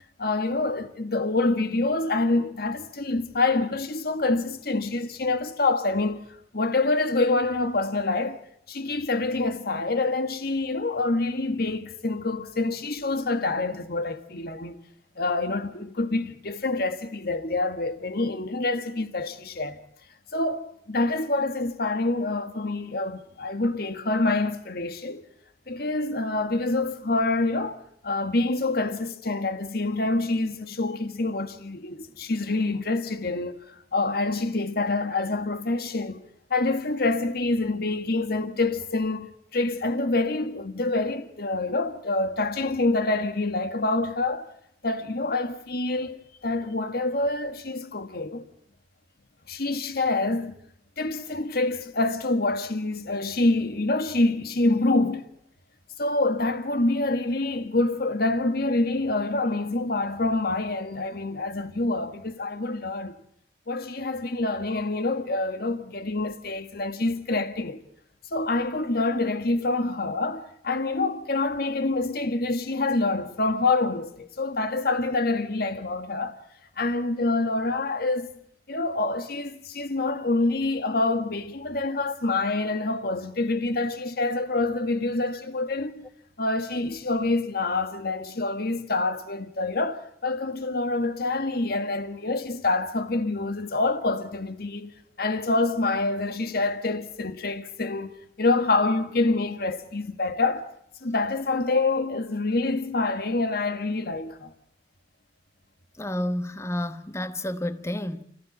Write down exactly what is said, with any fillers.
Uh, you know, the old videos, and that is still inspiring because she's so consistent. She's she never stops. I mean, whatever is going on in her personal life, she keeps everything aside, and then she, you know, uh, really bakes and cooks, and she shows her talent. Is what I feel. I mean, uh, you know, it could be different recipes, and there are ve- many Indian recipes that she shared. So that is what is inspiring uh, for me. Uh, I would take her my inspiration because uh, because of her, you know, uh, being so consistent. At the same time, she's showcasing what she is she's really interested in, uh, and she takes that a- as her profession, and different recipes and bakings and tips and tricks. And the very the very uh, you know uh, touching thing that I really like about her, that, you know, I feel that whatever she's cooking, she shares tips and tricks as to what she's uh, she you know she she improved. So that would be a really good for that would be a really uh, you know amazing part from my end. I mean, as a viewer, because I would learn what she has been learning, and, you know uh, you know getting mistakes, and then she's correcting it. So I could learn directly from her, and, you know cannot make any mistake because she has learned from her own mistakes. So that is something that I really like about her. And uh, Laura is, you know uh, she's she's not only about baking, but then her smile and her positivity that she shares across the videos that she put in. Uh, she she always laughs, and then she always starts with, uh, you know welcome to Laura Vitali, and then, you know she starts her videos. It's all positivity, and it's all smiles, and she shares tips and tricks, and, you know how you can make recipes better. So that is something is really inspiring, and I really like her. Oh, uh, that's a good thing.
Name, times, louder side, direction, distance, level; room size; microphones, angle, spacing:
voice 1, 0.2-6.2 6.5-8.4 8.7-14.8 15.2-19.8 20.3-25.3 25.7-36.2 36.5-44.5 44.8-48.5 49.5-50.5 51.0-55.3 56.0-63.2 63.7-67.8 68.3-76.4 76.8-78.3 78.7-86.1 86.4-94.9 95.2-98.1 98.4-100.7 101.0-104.5, left 2 dB, 60° left, 1.7 m, -26 dB
voice 2, 106.0-108.2, left 1 dB, 15° left, 1.1 m, -30 dB
29.5 x 15.0 x 8.5 m
head